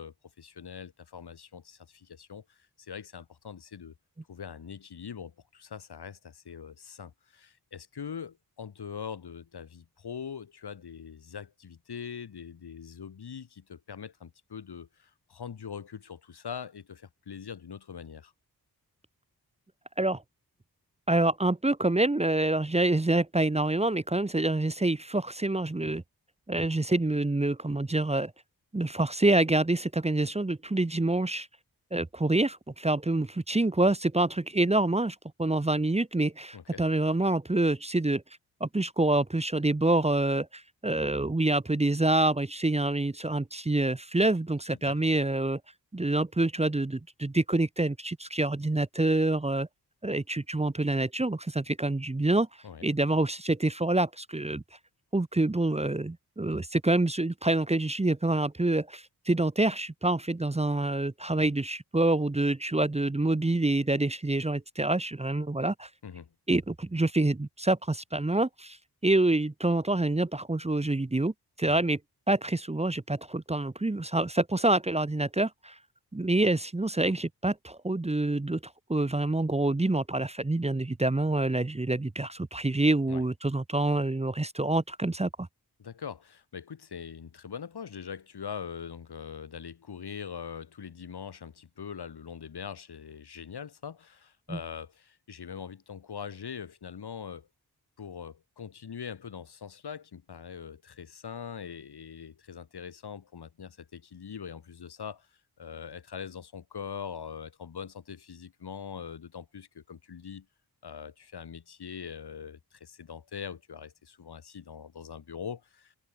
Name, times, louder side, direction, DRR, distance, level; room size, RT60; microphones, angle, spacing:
voice 1, 0.0-3.9 4.3-18.3 36.5-36.8 44.9-45.0 52.6-52.8 66.0-66.3 71.6-71.8 83.1-83.2 85.8-97.5 98.0-105.3 105.6-110.5 110.8-115.9, left 7 dB, 85° left, 6.5 m, -42 dB
voice 2, 21.1-26.0 26.5-28.3 28.7-31.5 31.9-38.2 38.6-45.6 45.9-49.7 50.0-52.5 52.8-54.6 55.1-65.9 66.5-68.8 69.0-71.3 71.6-72.0 72.3-75.7 76.1-78.6 78.9-85.5 94.5-94.6, right 2 dB, 15° right, 1.1 m, -27 dB
open air
wide cardioid pair, 75°, 38 cm